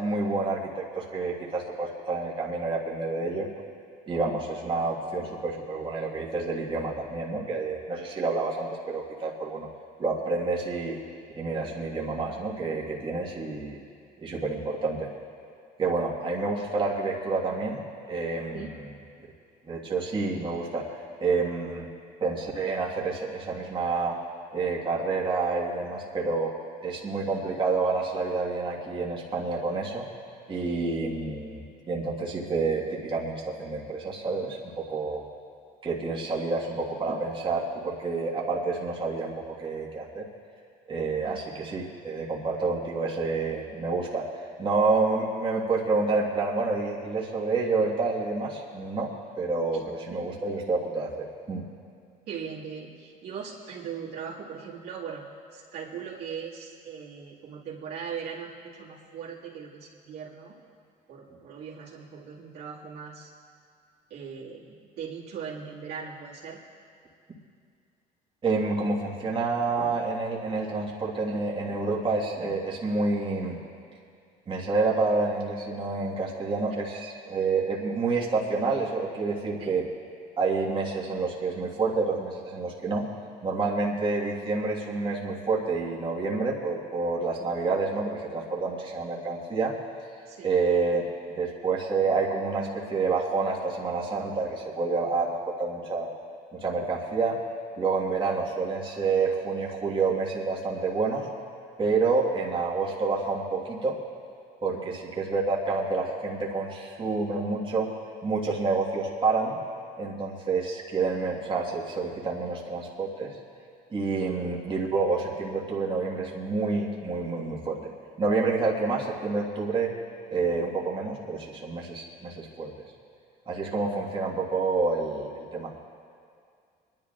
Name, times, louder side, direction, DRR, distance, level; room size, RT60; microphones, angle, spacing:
voice 1, 0.0-3.5 4.1-9.7 10.0-11.0 11.4-13.8 14.2-15.1 15.8-17.8 18.1-18.7 19.7-21.9 22.2-24.2 24.5-26.5 26.8-30.0 30.5-35.2 35.8-40.3 40.9-49.1 49.4-51.6 68.4-73.6 74.5-79.8 80.4-83.1 83.4-89.7 90.4-91.0 91.3-96.1 96.5-97.4 97.8-101.3 101.8-104.0 104.6-107.9 108.2-109.6 110.0-113.3 113.9-117.8 118.2-119.9 120.3-122.9 123.5-125.7, right 3 dB, 30° right, -4 dB, 1.7 m, -28 dB
voice 2, 52.3-55.2 55.5-60.6 61.1-63.3 64.1-66.6 79.6-79.7 90.3-90.5 104.7-105.1 114.2-114.3, right 7 dB, 75° right, -6 dB, 2.1 m, -39 dB
26.0 x 11.0 x 2.5 m, 2.3 s
cardioid pair, 110°, 17 cm